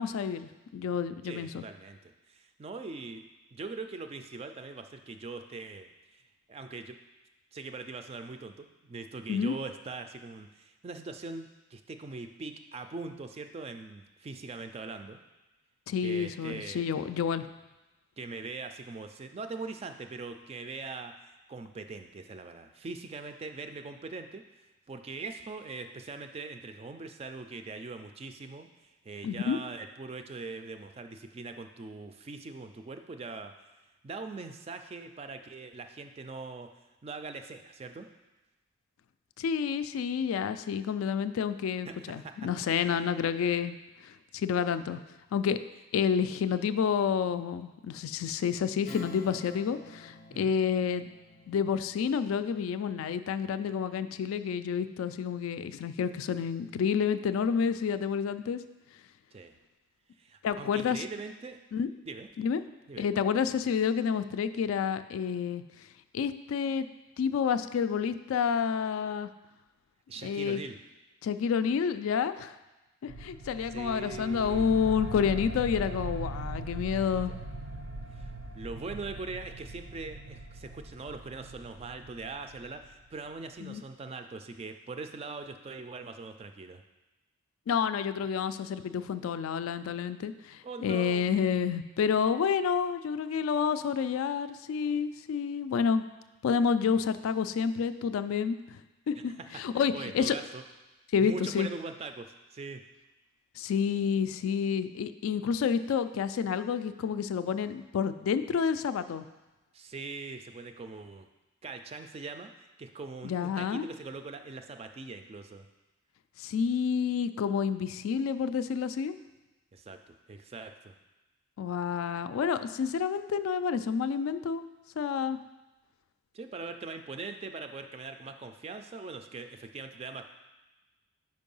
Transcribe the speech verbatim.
vamos a vivir, yo, yo Sí, pienso. totalmente. No, y yo creo que lo principal también va a ser que yo esté, aunque yo sé que para ti va a sonar muy tonto, de esto que Ujú. yo está así como en una situación que esté como mi peak a punto, ¿cierto? En, físicamente hablando, que Sí, sobre- sí, esté, yo, yo igual. que me vea así como, se- no atemorizante, pero que me vea competente, esa es la palabra. Físicamente verme competente, porque eso, eh, especialmente entre los hombres, es algo que te ayuda muchísimo. Eh, Ujú. ya el puro hecho de, de mostrar disciplina con tu físico, con tu cuerpo, ya da un mensaje para que la gente no, no haga la escena, ¿cierto? Sí, sí, ya, sí, completamente, aunque, pucha, no sé, no, no creo que sirva tanto. Aunque el genotipo, no sé si se dice así, genotipo asiático, Ujú. eh, de por sí no creo que pillemos nadie tan grande como acá en Chile, que yo he visto así como que extranjeros que son increíblemente enormes y atemorizantes. Sí. ¿Te Aunque acuerdas? increíblemente, ¿Mm? dime, Dime. Eh, ¿te dime. acuerdas ese video que te mostré que era eh, este tipo basquetbolista Shaquille O'Neal. eh, Shaquille O'Neal, ¿ya? Salía como abrazando a Sí. un coreanito y era como, guau, qué miedo. Sí. Lo bueno de Corea es que siempre es- se escucha, no, los coreanos son los más altos de Asia, bla, bla, pero aún así no son tan altos, así que por ese lado yo estoy igual más o menos tranquilo. No, no, yo creo que vamos a hacer pitufo en todos lados, lamentablemente. Oh no. Eh, pero bueno, yo creo que lo vamos a sobrellevar, sí, sí. Bueno, podemos yo usar tacos siempre, tú también. Oye, Oye, en todo eso, caso, sí he visto, muchos coreanos sí. ocupan tacos, sí. Sí, sí. I- incluso he visto que hacen algo que es como que se lo ponen por dentro del zapato. Sí, se pone como kalchang se llama, que es como un, un taquito que Ya. se coloca en la, en la zapatilla incluso. Sí, como invisible, por decirlo así. Exacto, exacto. Guau. Bueno, sinceramente no me parece un mal invento. O sea, Sí, para verte más imponente, para poder caminar con más confianza, bueno, es que efectivamente te da más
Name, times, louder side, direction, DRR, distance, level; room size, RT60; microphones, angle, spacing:
voice 1, 0.0-1.6 9.3-9.6 15.9-17.5 29.2-29.6 39.4-43.8 44.0-45.0 45.3-45.6 45.9-51.1 51.5-58.6 60.4-61.0 61.7-61.9 62.4-62.6 63.0-65.6 66.1-66.9 67.2-69.3 70.2-70.6 71.2-72.6 73.0-77.3 83.6-83.8 87.7-96.0 96.4-98.8 99.1-100.4 101.1-101.7 103.6-109.2 113.2-113.9 116.4-119.2 121.6-124.7 125.0-125.4, left 7 dB, 80° left, 12 dB, 0.3 m, -29 dB
voice 2, 1.2-3.2 3.5-6.2 6.5-7.0 7.5-15.2 16.0-16.8 18.2-21.1 21.5-24.4 24.9-33.5 34.0-36.7 37.0-38.1 41.9-42.5 50.3-50.6 59.3-59.6 60.2-61.6 62.1-62.3 62.9-63.1 70.1-70.8 73.7-74.7 78.1-86.8 90.6-91.3 99.7-100.6 101.2-102.8 109.7-111.3 111.6-112.5 112.8-115.7 119.7-120.9 126.3-130.3, right 3 dB, 30° right, 8 dB, 0.3 m, -42 dB
Strum, 48.8-53.7, left 2 dB, 30° left, 0.6 m, -50 dB
sound 1, 73.1-83.3, right 2 dB, 85° right, 0.6 m, -40 dB
5.2 x 4.6 x 5.4 m, 1.1 s
head